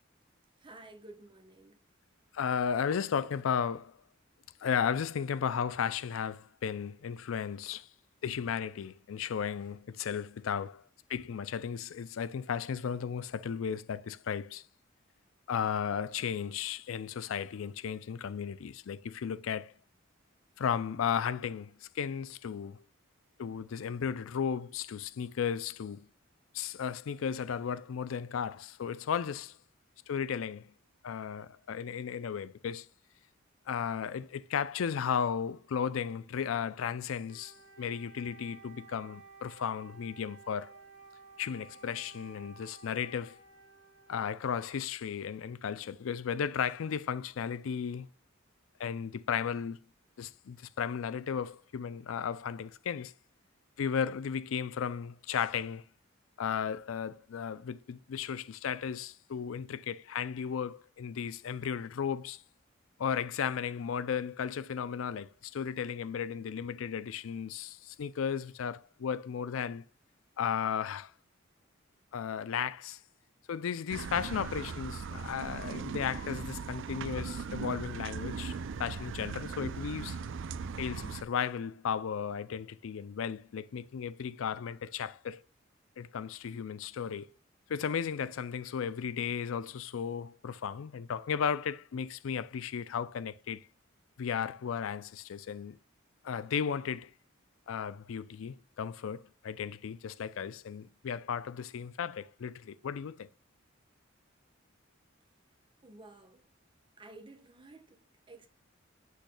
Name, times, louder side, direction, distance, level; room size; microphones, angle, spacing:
voice 1, 0.6-1.8 105.8-106.4 107.0-108.5, right 2 dB, 25° right, 1.1 m, -53 dB
voice 2, 2.3-4.0 4.6-7.9 8.2-10.8 11.1-14.6 15.5-19.7 20.6-22.8 23.4-26.1 26.5-29.6 30.1-30.7 31.0-32.9 33.7-40.8 41.4-43.4 44.1-48.1 48.8-49.8 50.2-53.1 53.8-55.8 56.4-62.4 63.0-69.8 70.4-71.1 72.1-73.0 73.5-80.2 80.8-85.4 86.0-87.3 87.7-93.7 94.2-95.8 96.2-97.1 97.7-103.3, left 7 dB, 75° left, 0.4 m, -35 dB
Wind instrument woodwind instrument, 37.3-45.0, right 4 dB, 50° right, 3.1 m, -55 dB
sound 1, 73.9-81.2, right 5 dB, 70° right, 0.4 m, -39 dB
8.1 x 6.4 x 2.3 m
head